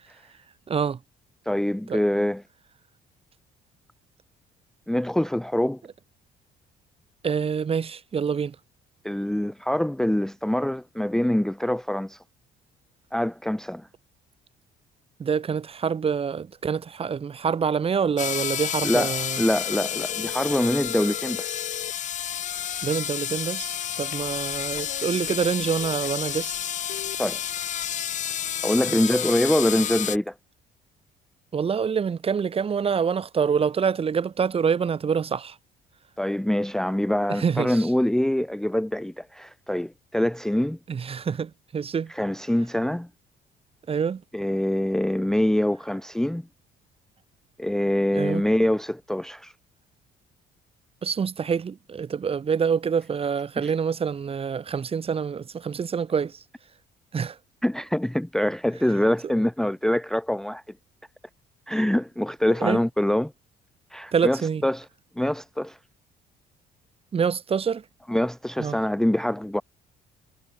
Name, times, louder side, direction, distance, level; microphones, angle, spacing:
voice 1, 0.7-1.0 1.9-2.0 7.2-8.6 15.2-19.4 22.8-26.6 28.9-29.0 31.5-35.6 37.3-37.9 40.9-42.1 43.9-44.2 48.1-48.4 51.0-56.4 57.1-57.4 62.6-62.8 64.1-64.6 67.1-67.8 68.6-68.8, right 6 dB, 35° right, 2.1 m, -26 dB
voice 2, 1.5-2.4 4.9-5.8 9.0-12.2 13.1-13.9 18.8-21.7 27.2-27.4 28.6-30.3 36.2-40.8 42.1-43.1 44.3-46.5 47.6-49.5 57.6-60.6 61.7-63.3 63.9-64.8 65.2-65.8 68.1-69.6, left 1 dB, 5° left, 0.8 m, -24 dB
sound 1, 18.2-30.2, left 10 dB, 45° left, 0.8 m, -30 dB
sound 2, 19.7-21.9 24.1-26.5 26.9-27.2, left 13 dB, 65° left, 5.5 m, -41 dB
cardioid pair, 110°, 17 cm